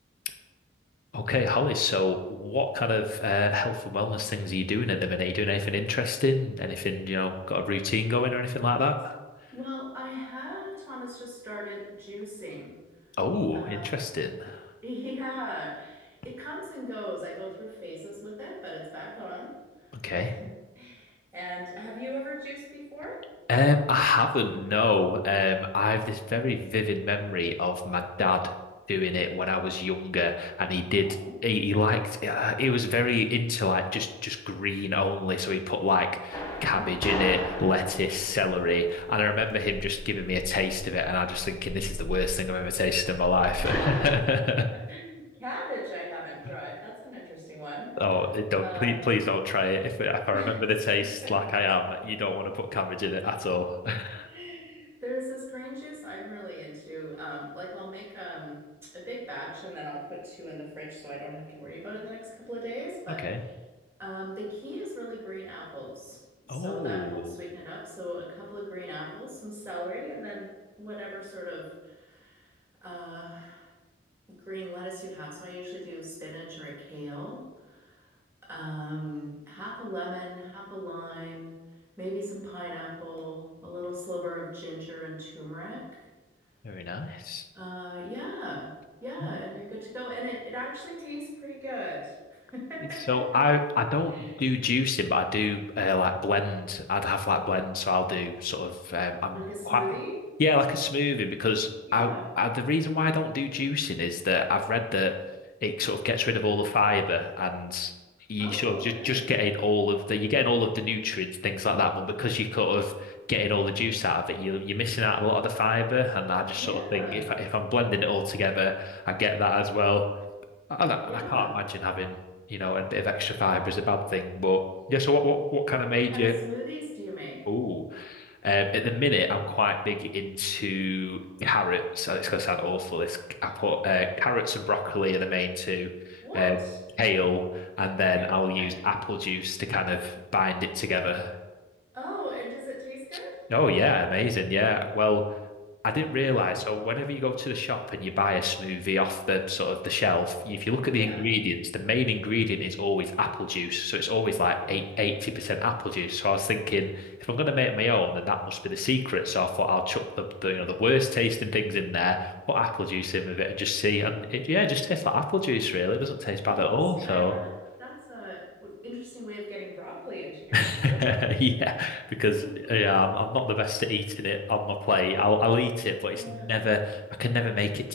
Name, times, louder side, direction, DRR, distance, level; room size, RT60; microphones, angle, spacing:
voice 1, 1.1-9.1 13.2-14.7 20.0-20.3 23.5-28.5 28.9-31.1 31.4-44.6 48.0-54.3 63.2-63.4 66.5-67.3 86.6-87.5 89.2-89.4 93.1-94.1 94.4-99.9 100.4-102.1 102.4-105.2 105.6-107.9 108.3-120.1 120.7-122.2 122.5-126.4 127.5-136.6 137.0-141.4 143.5-145.2 145.8-167.3 170.5-177.9, left 4 dB, 50° left, 9 dB, 0.5 m, -26 dB
voice 2, 9.5-12.8 13.5-13.9 14.8-19.5 19.8-20.5 20.8-23.2 31.0-31.3 36.7-37.1 43.6-43.7 44.7-48.2 48.6-49.1 50.3-50.6 51.0-51.5 51.8-52.0 52.3-52.6 54.2-58.6 58.9-63.5 64.0-70.5 70.8-72.5 72.8-73.7 74.4-78.1 78.4-81.5 82.0-85.9 87.5-88.7 89.0-93.4 94.1-94.4 99.3-100.2 101.9-102.3 108.4-109.2 116.6-117.2 121.0-121.5 125.9-127.4 136.2-136.8 138.6-138.7 141.9-143.4 145.9-146.5 151.0-151.2 154.5-154.9 160.6-160.7 166.5-166.7 166.9-167.5 167.8-170.6 170.9-171.1 172.4-172.7 176.2-176.7, equal, 15° right, -5 dB, 2.4 m, -39 dB
Shots in the woods, 36.3-44.2, equal, 15° left, 1.0 m, -35 dB
5.9 x 5.9 x 5.0 m, 1.2 s
head